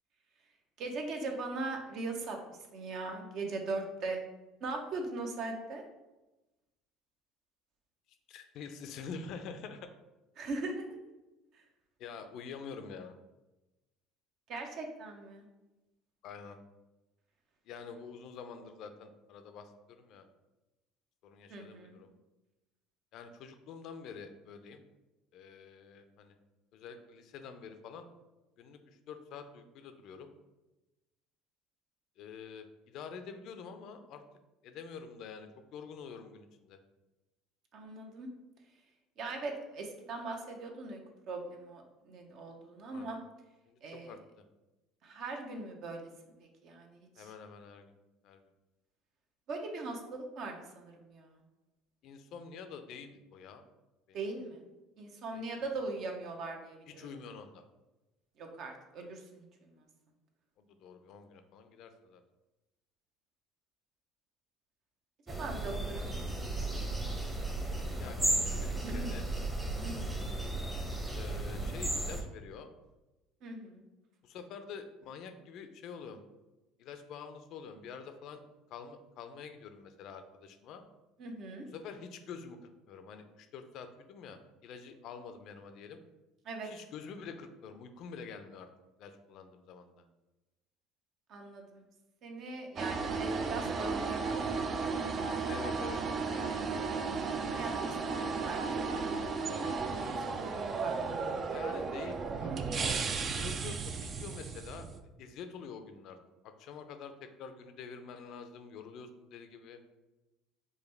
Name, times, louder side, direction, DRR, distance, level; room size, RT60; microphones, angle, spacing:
voice 1, 0.8-4.2 4.6-5.8 10.4-10.8 11.5-11.6 14.5-15.5 21.5-22.0 37.7-38.3 39.2-41.0 41.3-43.2 43.8-44.2 45.0-47.3 49.5-51.4 54.1-54.6 55.0-57.1 58.4-59.9 65.4-66.1 68.8-69.1 69.8-70.3 73.4-73.9 81.2-81.7 86.4-86.7 91.3-91.9 92.2-95.3 97.5-101.5, right 3 dB, 60° right, 3 dB, 0.7 m, -41 dB
voice 2, 8.3-10.0 12.0-13.1 16.2-16.6 17.6-20.3 21.2-22.1 23.1-24.8 25.3-26.4 26.7-28.1 28.6-30.3 32.2-34.2 34.6-36.8 42.9-43.2 43.7-43.8 44.1-44.2 47.2-47.9 48.2-48.4 52.0-53.6 54.1-54.2 55.3-55.4 56.9-57.6 60.6-62.2 68.0-69.2 71.1-72.7 74.2-76.2 76.8-78.4 78.7-80.8 81.7-86.0 86.6-88.7 89.0-90.0 95.5-96.4 101.5-103.0 103.3-104.9 105.2-106.2 106.4-109.8, left 6 dB, 60° left, 8 dB, 0.4 m, -47 dB
sound 1, 65.3-72.2, right 2 dB, 10° right, 0.7 m, -34 dB
Scifi Elevator Start Moving and Stop, 92.8-105.0, right 4 dB, 40° right, 0.3 m, -34 dB
sound 2, 96.4-101.0, left 3 dB, 90° right, 0.5 m, -51 dB
4.8 x 2.2 x 3.2 m, 1.0 s
supercardioid pair, 85°, 0 cm